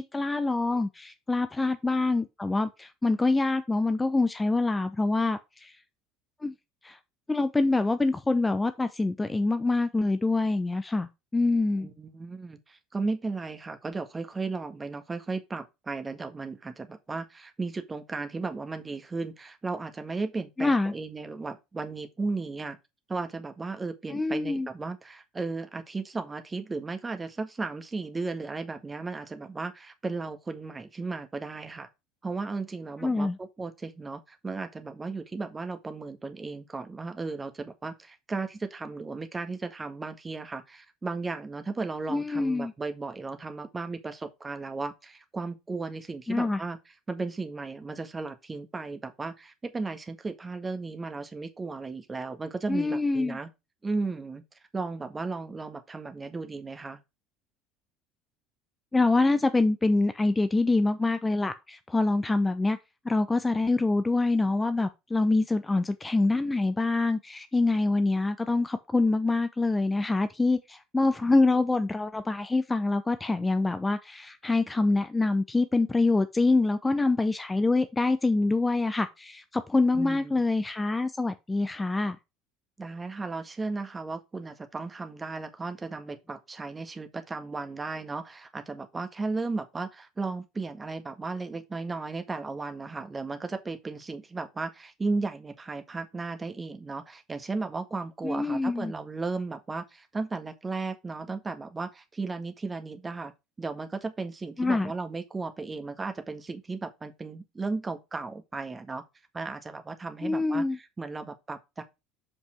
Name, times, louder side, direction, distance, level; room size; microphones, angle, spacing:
voice 1, 0.0-5.8 6.4-6.5 6.8-7.0 7.3-11.9 20.6-20.9 24.1-24.7 33.0-33.4 42.1-42.7 46.3-46.6 52.7-53.4 58.9-62.8 63.0-82.2 98.2-98.9 104.6-104.9 110.2-110.8, left 3 dB, 15° left, 0.8 m, -25 dB
voice 2, 11.8-22.8 23.1-31.9 32.2-46.8 47.1-53.5 53.8-54.4 54.7-57.0 79.9-80.4 82.8-103.3 103.6-109.0 109.3-110.7 111.0-111.8, right 3 dB, 20° right, 1.6 m, -35 dB
7.5 x 5.4 x 4.5 m
figure-of-eight pair, 65°, 0 cm